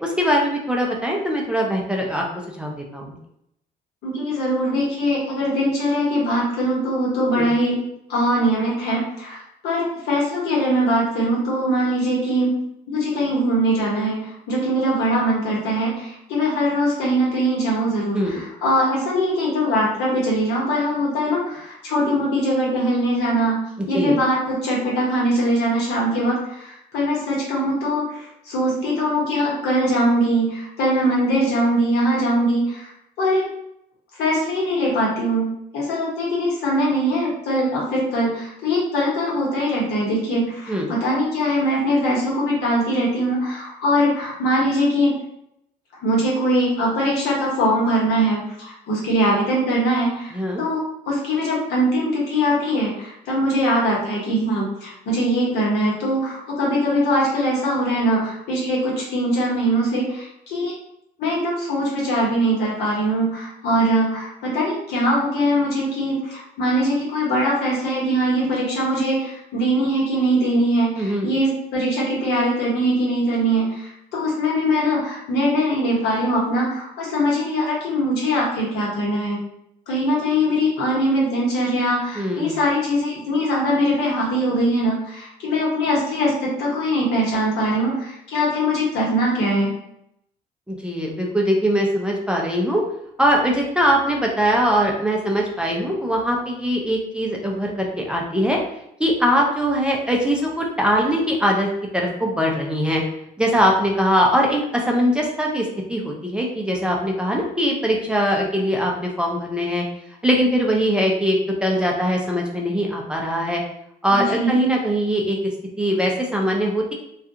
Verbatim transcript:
उसके बारे में भी थोड़ा बताएँ तो मैं थोड़ा बेहतर आपको सुझाव दे पाऊँगी। जी, ज़रूर। देखिए, अगर दिनचर्या की बात करूँ तो वो तो बड़ा ही अनियमित है। पर फ़ैसलों की अगर मैं बात करूँ तो मान लीजिए कि मुझे कहीं घूमने जाना है, जो कि मेरा बड़ा मन करता है कि मैं हर रोज़ कहीं न कहीं जाऊँ ज़रूर। हुँ, अ, ऐसा नहीं है कि एकदम यात्रा पे चली जाऊँ, पर हाँ, होता है ना छोटी-मोटी जगह टहलने जाना या फिर जी। बाहर कुछ चटपटा खाने चले जाना शाम के वक़्त। पर मैं सच कहूँ तो सोचती तो हूँ कि हाँ, कल जाऊँगी, कल मैं मंदिर जाऊँगी, यहाँ जाऊँगी, पर फ़ैसले ही नहीं ले पाती हूँ। ऐसा लगता है कि नहीं समय नहीं है, कल अ, फिर कल। तो ये कल-कल होता ही रहता है देखिए। हुँ, पता नहीं क्या है, मैं अपने फ़ैसलों को भी टालती रहती हूँ और मान लीजिए कि मुझे कोई अ, परीक्षा का फ़ॉर्म भरना है, उसके लिए आवेदन करना है, हाँ, तो उसकी भी जब अंतिम तिथि आती है, तब मुझे याद आता है कि हाँ, मुझे ये करना है। तो और कभी-कभी तो आजकल ऐसा हो रहा है ना, पिछले कुछ तीन चार महीनों से कि मैं एकदम सोच-विचार भी नहीं कर पा रही हूँ और अ, पता नहीं क्या हो गया है मुझे कि मान लीजिए कि कोई बड़ा फ़ैसला है कि हाँ, ये परीक्षा मुझे देनी है कि नहीं देनी है, हुँ, हुँ, ये इस परीक्षा की तैयारी करनी है कि नहीं करनी है। तो उसमें भी मैं ना निर्णय नहीं ले पा रही हूँ अपना और समझ ही नहीं आ रहा कि मुझे आखिर क्या करना है। कहीं न कहीं ये मेरी अनियमित दिनचर्या, ये हुँ। सारी चीज़ें इतनी ज़्यादा मेरे पे हावी हो गई हैं ना, कि मैं अपने असली अस्तित्व को ही नहीं पहचान पा रही हूँ कि आखिर मुझे करना क्या है? जी, बिल्कुल देखिए मैं समझ पा रही हूँ और जितना आपने बताया और मैं समझ पाई हूँ, वहाँ पे ये एक चीज़ उभर कर के आती है कि आप जो है अ, चीज़ों को टालने की आदत की तरफ को बढ़ रही हैं। जैसा आपने कहा और एक असमंजसता की स्थिति होती है कि जैसा आपने कहा ना कि परीक्षा के लिए आपने फॉर्म भरने हैं, लेकिन फिर वही है कि एक तो टल जाता है, समझ में नहीं आ पा रहा है और अ, जी। कहीं न कहीं ये एक स्थिति वैसे सामान्य होती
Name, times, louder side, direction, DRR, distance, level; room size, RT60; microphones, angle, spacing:
voice 1, 0.0-2.2 2.6-3.2 7.4-7.5 18.1-18.4 23.9-24.2 40.7-40.9 50.3-50.6 71.0-71.3 82.2-82.5 90.7-92.8 93.2-98.6 99.0-103.0 103.4-109.8 110.2-113.6 114.0-115.4 115.8-116.9, equal, 5° right, -1 dB, 0.4 m, -21 dB
voice 2, 4.0-7.8 8.1-9.4 9.6-12.6 12.9-32.9 33.2-33.4 34.2-45.1 46.0-50.8 51.1-60.7 61.2-79.4 79.9-89.7 114.1-114.5, equal, 80° left, -4 dB, 1.1 m, -21 dB
2.4 x 2.3 x 2.7 m, 0.77 s
cardioid pair, 110°, 17 cm